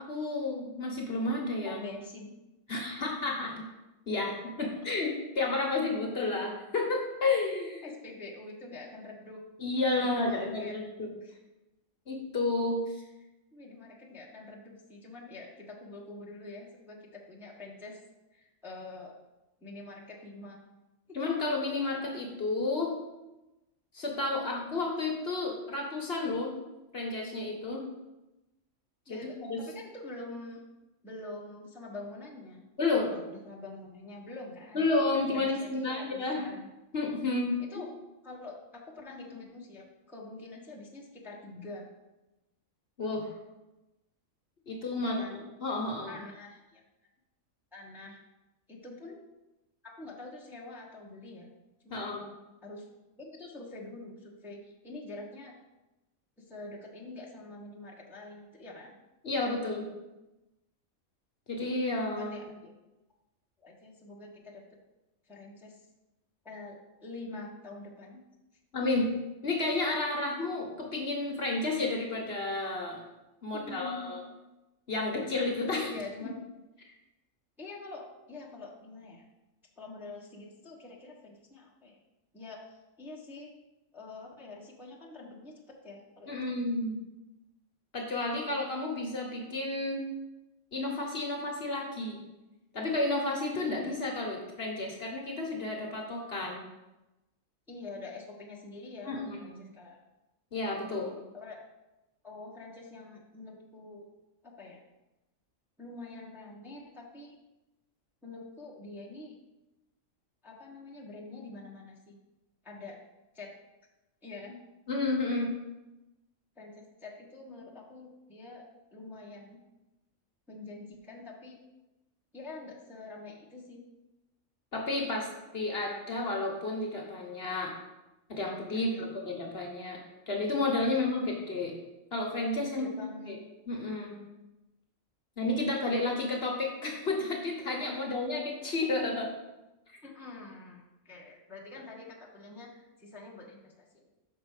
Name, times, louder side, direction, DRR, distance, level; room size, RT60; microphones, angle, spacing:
voice 1, 0.0-1.8 2.7-3.6 4.1-7.8 9.6-11.1 12.1-12.8 21.1-22.9 23.9-26.6 26.9-27.9 29.1-29.6 32.8-33.1 34.7-36.5 36.9-37.8 43.0-43.3 44.7-45.1 45.6-46.1 51.9-52.2 59.2-59.9 61.5-62.3 68.7-69.1 69.4-73.0 73.4-74.2 74.9-75.9 76.2-76.3 86.3-87.0 87.9-90.1 90.7-92.2 92.7-96.6 99.1-99.6 100.5-101.2 114.9-115.5 124.7-125.3 125.5-127.7 128.3-130.0 130.3-131.7 132.1-132.9 133.3-133.4 133.7-134.1 135.4-139.3 139.9-140.0, left 2 dB, 50° left, 0 dB, 1.3 m, -31 dB
voice 2, 1.6-2.3 7.8-9.4 10.0-10.7 11.2-11.3 13.2-18.0 18.3-19.1 19.6-20.6 29.1-30.6 31.0-32.6 33.1-34.9 35.3-36.7 37.6-37.9 38.2-41.9 45.0-45.5 46.1-46.8 47.7-48.2 48.7-49.2 49.8-51.5 51.8-52.1 52.6-52.8 53.2-55.5 56.5-59.0 62.1-62.7 63.6-64.6 65.3-65.8 66.4-68.2 73.5-74.2 75.8-76.4 77.6-79.2 79.8-82.0 82.3-83.5 83.9-85.5 85.8-86.6 97.7-100.1 101.3-101.6 102.2-104.1 104.4-104.8 105.8-107.4 108.2-109.3 110.4-112.1 112.6-113.0 113.3-113.5 114.2-114.6 116.6-118.6 118.9-119.6 120.5-121.6 122.3-123.8 128.7-129.1 130.9-131.4 132.8-133.3 138.0-138.1 140.0-144.0, left 2 dB, ahead, -4 dB, 1.1 m, -46 dB
6.1 x 4.6 x 6.5 m, 1.0 s
omnidirectional pair, 1.5 m